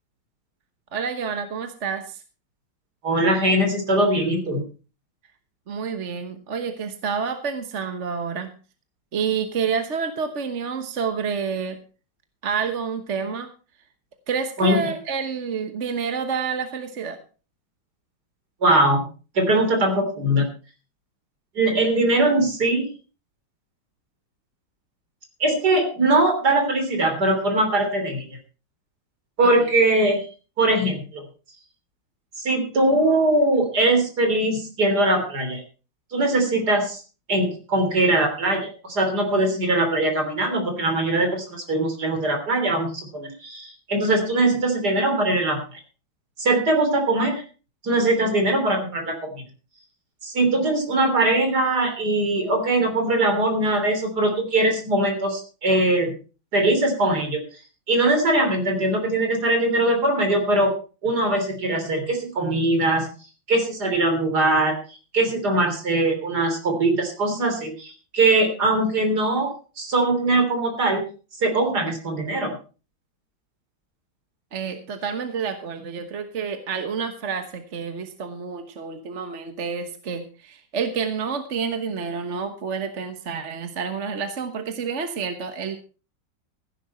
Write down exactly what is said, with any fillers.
Hola, Joana, ¿cómo estás? Hola, Génesis, ¿todo bien? ¿Y tú? Muy bien. Oye, que estaba pensando ahora y quería saber tu opinión sobre algo, un tema. ¿Crees que Cuéntame. el dinero da la felicidad? Wow, qué pregunta tan profunda. El, el dinero en sí, es que no da la felicidad, pero forma parte de ella. Ok. Porque, por ejemplo, si tú eres feliz yendo a la playa, tú necesitas en- con qué ir a la playa. O sea, tú no puedes ir a la playa caminando, porque la mayoría de personas vivimos lejos de la playa, vamos a suponer. Entonces, tú necesitas el dinero para ir a la playa. Si a ti te gusta comer, tú necesitas dinero para comprar la comida. Si tú tienes una pareja y, ok, no compro el amor, nada de eso, pero tú quieres momentos eh, felices con ellos. Y no necesariamente entiendo que tiene que estar el dinero de por medio, pero uno a veces quiere hacer que si comidas, que si salir a un lugar, que si tomarse unas copitas, cosas así, que aunque no son dinero como tal, se compran es con dinero. Eh, totalmente de acuerdo. Yo creo que alguna frase que he visto mucho últimamente es que el que no tiene dinero no puede pensar en estar en una relación, porque si bien es cierto, el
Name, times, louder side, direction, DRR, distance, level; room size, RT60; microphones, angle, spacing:
voice 1, 0.9-2.2 5.7-8.5 9.1-11.8 12.4-13.5 14.3-17.2 29.6-29.7 74.5-85.8, right 6 dB, 45° right, 8 dB, 1.4 m, -29 dB
voice 2, 3.0-4.6 14.6-14.9 18.6-19.0 19.4-20.5 21.6-22.9 25.4-28.2 29.4-30.3 30.6-31.2 32.4-35.6 36.1-37.0 37.3-45.6 46.4-47.4 47.8-49.4 50.2-56.1 56.5-57.4 57.9-60.8 61.0-63.1 63.5-64.8 65.1-71.0 71.4-72.6, right 2 dB, 60° right, 4 dB, 4.0 m, -21 dB
15.5 x 10.5 x 4.3 m, 0.35 s
omnidirectional pair, 2.0 m